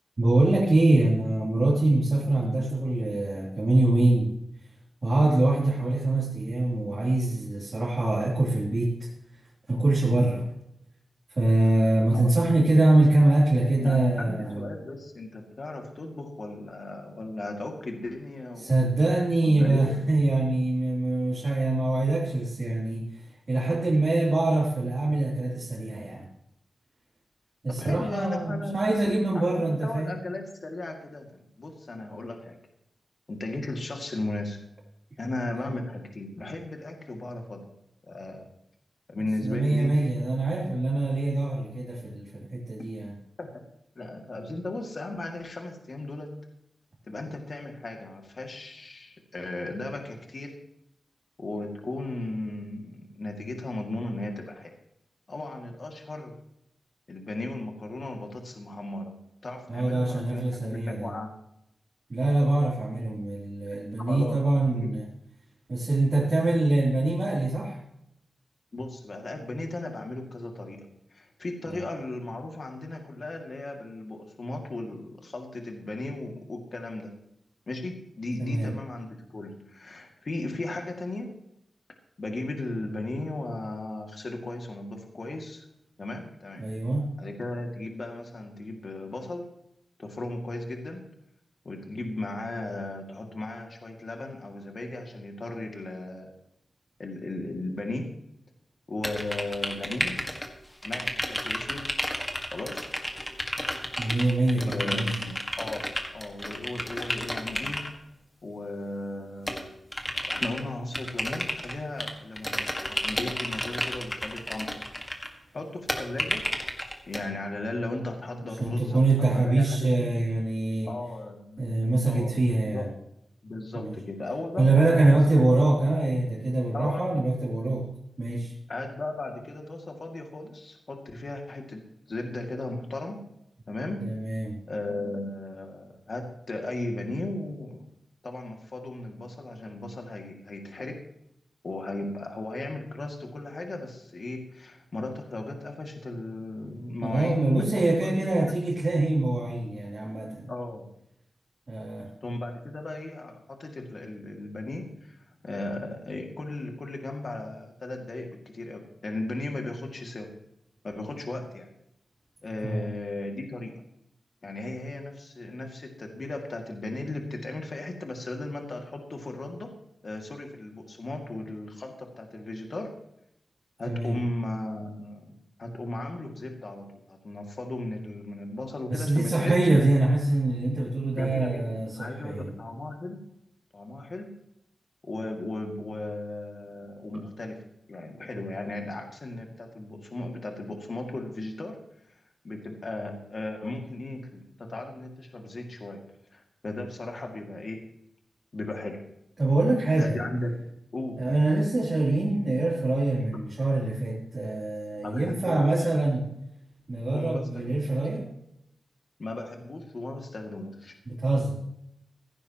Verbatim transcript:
بقول لك ايه، انا مراتي مسافره عندها شغل آه، كمان يومين، وهقعد لوحدي حوالي خمس ايام، وعايز صراحه اكل في البيت، ما اكلش بره. فما تنصحني كده اعمل كام اكله كده؟ انا عندي سؤال بس، انت بتعرف تطبخ ولا ولا هتعك الدنيا و... صدقني ولا ب... ايه؟ يعني م- م- مش ه- ما اوعدكش، بس يعني الى حد ما بعرف اعمل الاكلات السريعه يعني. طب حلو، الصراحه انا مش انا عايز نفس اجيب من بره، انت محتوى فاهم. الاكلات السريعه كده. بص انا هقول لك حاجه، انت جيت للشخص المناسب. انا بعمل حاجتين، بحب الاكل وبعرف اطبخ. آه، بس ده بالنسبه لي مية ايه؟ مية، ده انا عارف ان انا ليا ظهر كده في ال- في الحته دي يعني. لا طب انت بص، اهم حاجه الخمس ايام دولت تبقى انت بتعمل حاجه ما فيهاش آه، دبكه كتير، وتكون نتيجتها مضمونه ان هي تبقى حلوه. طبعا الاشهر البانيه والمكرونه والبطاطس المحمره، تعرف اه، ده تعملهم ولا عشان فيهم أكلة حاجه سريعة منك دي. واقعه؟ لا لا، بعرف أعملهم ال- البانيه خلاص. طبعا. بس أنت بتعمل البانيه مقلي صح؟ بص بقى، لا البانيه ده انا بعمله بكذا طريقه. في الطريقه اه. المعروفه عندنا كلها اللي هي بالبقسماط والخلطه البانيه و- والكلام ده. ماشي، دي دي تمام. تمام عند الكل. في في حاجه تانية، بجيب البانيه واغسله كويس وانضفه كويس. تمام تمام. أيوه. بعد كده تجيب بقى مثلا، تجيب بصل تفرمه كويس جدا، وتجيب معاه تحط معاه شوية لبن أو زبادي عشان يطري ال- ال- ال- البانيه، وليمون، ملح وفلفل أسود. خلاص. مية مية كده و ماشي. اه اه ويعني ايه، واحنا قلنا عصرة ليمون، خليها ليمونية عشان بيدي مزازة كده وبيخلي الطعم حلو. حطه في التلاجة، يعني على الأقل لو أنت هتحضر عشان رز تكون أو هتعمل التحابيش حاجة. آه، يعني اه آه، مسكت بالظبط فيها بالظبط. يعني. بالظبط ماشي. كده، أول بقى خلي ما بالك أنا بكتب تخلص. وراك، ها اهدى كده اه بالراحة، أنا بكتب وراك. ماشي. هات بقى بعد كده طاسة فاضية خالص، حط فيها حتة زبدة كده محترمة. تمام. تمام. آه هات أي بانيه، وطبعا نفضه من البصل عشان البصل هي... هيتحرق، وهيبقى هو هيعمل كراست وكل حاجة. بس إيه، مراتك لو جت قفشت اه، المواعين ما بص هي كده والبصل كده هتيجي تلاقي مواعين يعني عامة. اه آه. تقوم بعد كده بقى ايه، حاطط ال- ال- البانيه آه كل كل جنب على ثلاث دقايق بالكتير قوي، لان البانيه ما بياخدش سوا، ما بياخدش وقت يعني. اه. آه دي طريقة. يعني هي هي نفس نفس التتبيلة بتاعت البانيه اللي بتتعمل في أي حتة، بس بدل ما أنت هتحطه في الردة، آه سوري، في البقسماط والخلطة بتاعت الفيجيتار، تمام. هتقوم آه هتقوم عامله بزبدة على طول، هتنفضه من ال- من البصل وكده بس عشان دي ما يتحرقش. صحية دي، أنا حاسس إن اللي أنت بتقوله ده جميلة جدا، عايز أقول لك صحي. طعمها حلو، طعمها حلو و... و... و... ومختلفة يعني، وحلوة يعني، عكس إن بتاعت البقسماط بتاعت البقسماط والفيجيتار بتبقى آه، ممكن ايه تتعرض ان هي تشرب زيت شويه. فده بصراحه بيبقى ايه، بيبقى حلو. طب أقول لك ادي حاجة. عندك. اوه. انا لسه شارين اير فراير من الشهر اللي فات، آه ما ينفع بحبوش. مثلا وما نجرب الاير بستخدموش. فراير؟ ما بحبوش وما بستخدموش. بتهزر.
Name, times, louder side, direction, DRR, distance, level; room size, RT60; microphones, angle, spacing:
voice 1, 0.2-4.3 5.0-9.1 9.7-10.5 11.3-14.6 18.6-23.0 23.5-26.3 27.6-30.2 39.4-43.1 59.7-61.1 62.1-65.0 65.7-67.8 71.7-71.8 78.4-78.7 86.6-87.2 104.0-105.1 118.6-120.9 121.6-122.9 123.7-123.9 124.6-128.5 134.0-134.5 147.0-150.5 151.7-152.1 162.6-162.9 173.9-174.1 178.9-182.5 199.4-200.2 201.2-206.2 206.9-208.3 211.1-211.6, right 2 dB, 35° right, -6 dB, 3.3 m, -24 dB
voice 2, 12.1-12.5 13.8-18.8 19.4-20.0 27.7-28.8 29.3-32.6 33.3-34.6 35.2-37.7 38.0-38.4 39.1-40.0 43.4-43.6 44.0-46.3 47.1-50.5 51.4-54.7 55.3-56.3 57.1-61.3 64.1-64.9 68.7-77.2 77.7-81.4 82.2-85.7 86.0-86.7 87.2-89.5 90.0-91.1 91.6-96.3 97.0-98.2 98.9-100.3 100.8-101.9 102.5-102.9 104.6-107.9 108.4-109.8 110.3-114.8 115.5-116.4 117.1-120.1 120.9-122.9 123.4-125.4 126.7-127.2 128.7-133.2 133.7-134.2 134.7-137.9 138.2-141.0 141.6-148.6 150.5-150.9 152.2-160.3 160.8-161.7 162.4-163.7 164.4-169.7 170.0-173.0 173.8-179.6 181.1-181.7 181.9-183.2 183.7-184.4 185.0-196.0 196.3-197.8 198.5-199.1 200.0-200.6 200.9-201.2 205.0-205.8 207.1-207.8 209.2-211.0, left 2 dB, 45° left, 2 dB, 2.3 m, -36 dB
sound 1, 99.0-100.5 100.8-107.9 109.5-110.6 110.9-112.1 112.4-115.3 115.9-117.2, left 1 dB, 10° left, 1.7 m, -31 dB
16.0 x 16.0 x 3.0 m, 0.76 s
wide cardioid pair, 170°, 0 cm